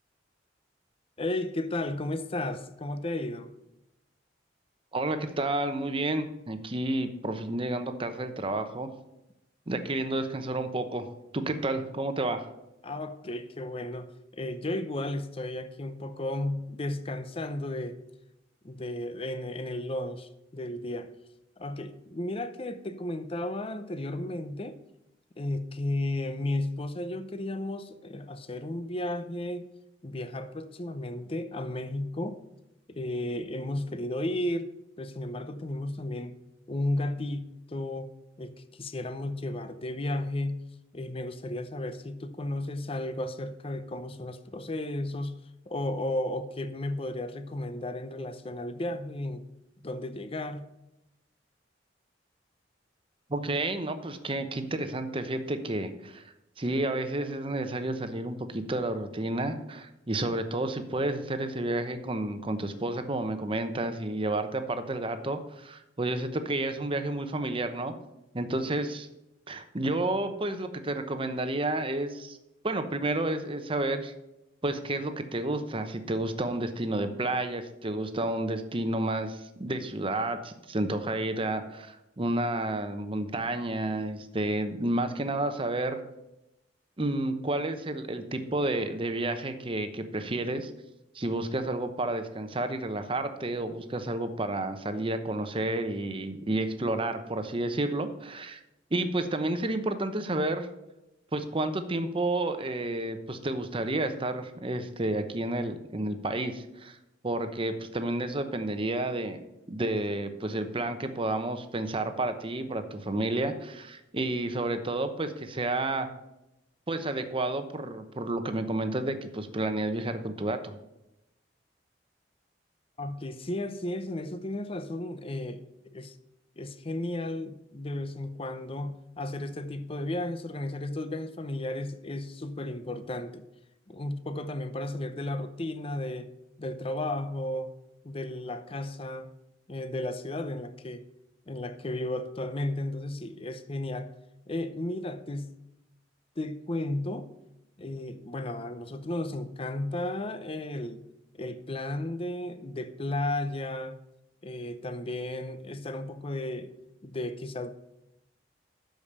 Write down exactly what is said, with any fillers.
Hey, ¿qué tal? ¿Cómo estás? ¿Cómo te ha ido? Hola, ¿qué tal? Muy bien. Aquí por fin llegando a casa del trabajo, ya queriendo descansar un poco. ¿Tú qué tal? ¿Cómo te va? Ah, ok, qué bueno. Eh, yo igual estoy aquí un poco descansando de, de, en, en el lunch del día. Ok, mira que te comentaba anteriormente eh, que mi esposa y yo queríamos eh, hacer un viaje, viajar próximamente a México. Eh, hemos querido ir, pero sin embargo tenemos también un gatito el que quisiéramos llevar de viaje. Eh, me gustaría saber si tú conoces algo acerca de cómo son los procesos o, o, o qué me podrías recomendar en relación al viaje, en dónde llegar. Ok, no, pues qué, qué interesante. Fíjate que sí, a veces es necesario salir un poquito de la rutina y sobre todo si puedes hacer ese viaje con, con tu esposa, como me comentas, y llevarte aparte el gato, pues yo siento que ya es un viaje muy familiar, ¿no? Entonces, yo pues lo que te recomendaría es, bueno, primero es, es saber pues qué es lo que te gusta, si te gusta un destino de playa, si te gusta un destino más de ciudad, si te se antoja ir a una montaña, este, más que nada saber mm, cuál es el, el tipo de, de viaje que, que prefieres, si buscas algo para descansar y relajarte o buscas algo para salir a conocer y, y explorar, por así decirlo. Y pues también sería importante saber, pues cuánto tiempo eh, pues te gustaría estar este, aquí en el, en el país, porque pues también de eso dependería de, de pues el plan que podamos pensar para ti, para tu familia, y sobre todo pues que sea pues adecuado por, por lo que me comentas de que pues planeas viajar con tu gato. Aunque sí, así es, en eso tienes razón. Eh, es, es genial de vez en cuando hacer este tipo de viajes, organizar estos viajes familiares es súper importante. Un poco también para salir de la rutina, de, del trabajo, de la casa, eh, de la ciudad en la que, en la que vivo actualmente. Entonces sí, es genial. Eh, mira, te, te cuento, eh, bueno, a nosotros nos encanta el, el plan de, de playa, eh, también estar un poco de, de quizás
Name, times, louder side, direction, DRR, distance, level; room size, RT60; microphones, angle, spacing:
voice 1, 1.2-3.5 12.8-14.1 14.3-18.0 18.6-21.1 21.6-24.8 25.4-29.7 30.0-32.4 32.9-34.7 35.0-36.3 36.7-38.1 38.4-40.6 40.9-45.4 45.7-49.4 49.8-50.7 123.0-125.6 125.9-126.1 126.6-133.5 133.9-136.3 136.6-137.7 138.0-139.3 139.7-141.0 141.5-144.1 144.5-145.5 146.4-147.3 147.8-151.0 151.4-154.0 154.4-156.7 157.0-157.7, left 1 dB, 30° left, 10 dB, 0.7 m, -34 dB
voice 2, 4.9-8.9 9.7-11.1 11.3-12.5 53.3-56.2 56.6-67.9 68.3-69.1 69.5-72.4 72.6-74.1 74.6-86.0 87.0-90.7 91.1-98.6 98.9-100.7 101.3-107.0 107.2-109.4 109.7-116.1 116.9-120.8, right 2 dB, 30° right, 8 dB, 0.9 m, -31 dB
12.5 x 5.2 x 6.7 m, 0.89 s
head